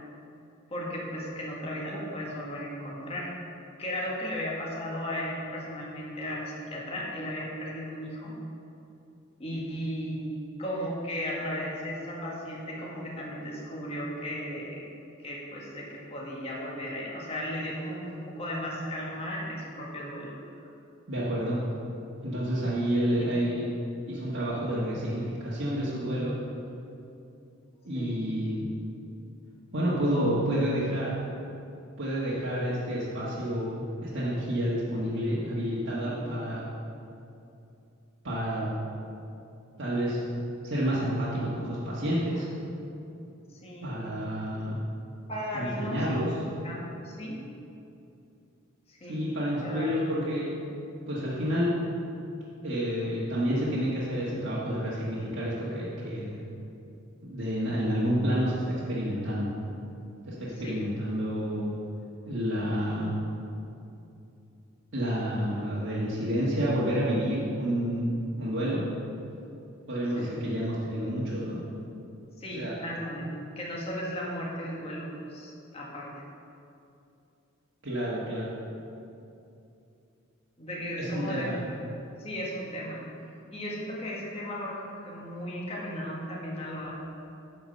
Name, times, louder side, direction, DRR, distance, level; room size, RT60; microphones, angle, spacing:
voice 1, 0.7-3.3 3.8-8.3 9.4-14.8 15.2-20.3 23.2-23.3 27.9-28.2 36.0-36.2 43.6-44.0 44.5-44.6 45.3-46.3 46.6-47.4 48.9-49.2 49.6-49.9 51.5-51.7 60.6-60.8 70.2-70.3 72.4-73.3 73.6-76.1 80.6-81.8 82.2-86.9, equal, 30° left, -4 dB, 1.9 m, -36 dB
voice 2, 21.1-21.6 22.2-23.7 24.1-26.3 27.8-28.6 29.7-31.1 32.0-36.6 38.2-38.8 39.8-40.2 40.6-42.5 43.8-44.8 45.5-46.3 49.1-50.5 51.1-51.7 52.6-56.4 57.2-58.6 58.9-59.5 60.3-61.7 62.2-63.1 64.9-68.1 68.4-68.8 69.9-71.6 72.6-72.7 77.8-78.6 81.0-81.6, equal, 65° right, -8 dB, 1.6 m, -29 dB
10.5 x 5.0 x 6.6 m, 2.7 s
head